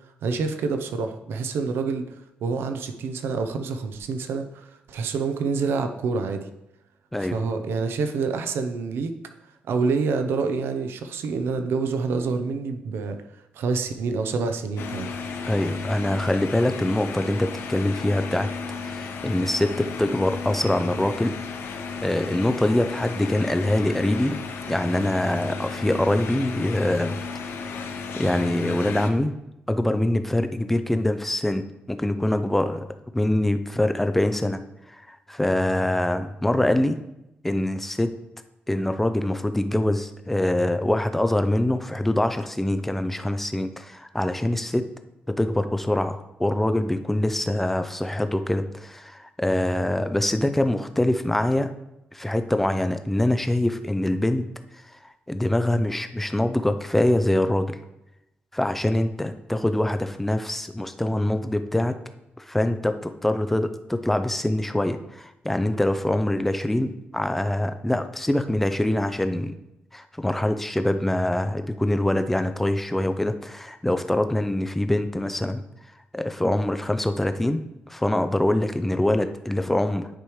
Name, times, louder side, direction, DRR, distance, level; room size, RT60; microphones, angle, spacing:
voice 1, 0.2-2.2 2.4-6.5 7.2-9.1 9.7-13.2 13.5-15.1, right 4 dB, 80° right, 7 dB, 0.6 m, -27 dB
voice 2, 7.1-7.6 15.5-18.5 18.8-21.3 21.7-24.4 24.7-27.2 28.2-29.3 29.7-32.9 33.1-34.6 34.9-37.0 37.4-38.1 38.7-44.8 45.3-51.7 52.1-54.5 54.7-57.8 58.5-61.9 62.4-69.6 69.9-75.6 76.1-80.1, left 1 dB, 5° left, 9 dB, 0.4 m, -24 dB
sound 1, 14.8-29.1, left 5 dB, 80° left, 0.7 m, -34 dB
10.0 x 4.9 x 3.1 m, 0.88 s
wide cardioid pair, 175°, 4 cm